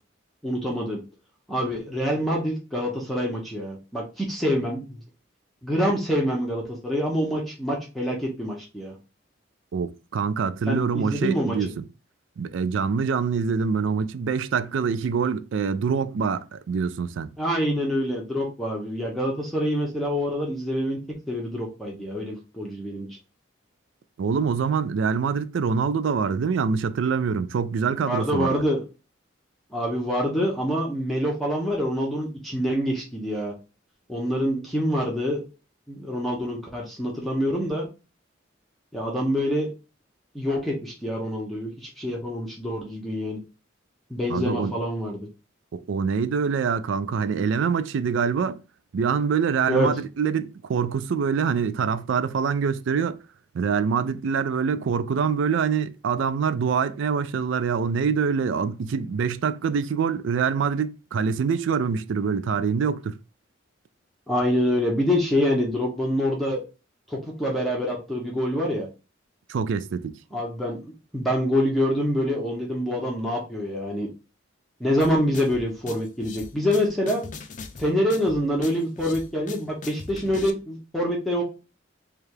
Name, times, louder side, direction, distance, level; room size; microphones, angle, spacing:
voice 1, 0.4-1.0 1.5-5.0 5.6-8.9 10.7-11.7 17.4-21.0 21.3-23.1 28.1-28.8 29.7-33.5 34.1-35.4 35.9-37.9 38.9-39.7 40.3-43.4 44.1-45.3 49.7-49.9 64.3-66.6 67.1-68.9 70.3-74.1 74.8-77.3 77.8-81.4, equal, ahead, 0.7 m, -26 dB
voice 2, 9.7-11.8 12.4-17.3 24.2-28.6 44.3-44.7 45.7-48.6 48.9-53.2 53.5-63.1 69.5-70.2, right 6 dB, 75° right, 0.3 m, -25 dB
sound 1, 75.0-80.5, left 4 dB, 40° left, 0.4 m, -40 dB
3.3 x 2.4 x 4.4 m
head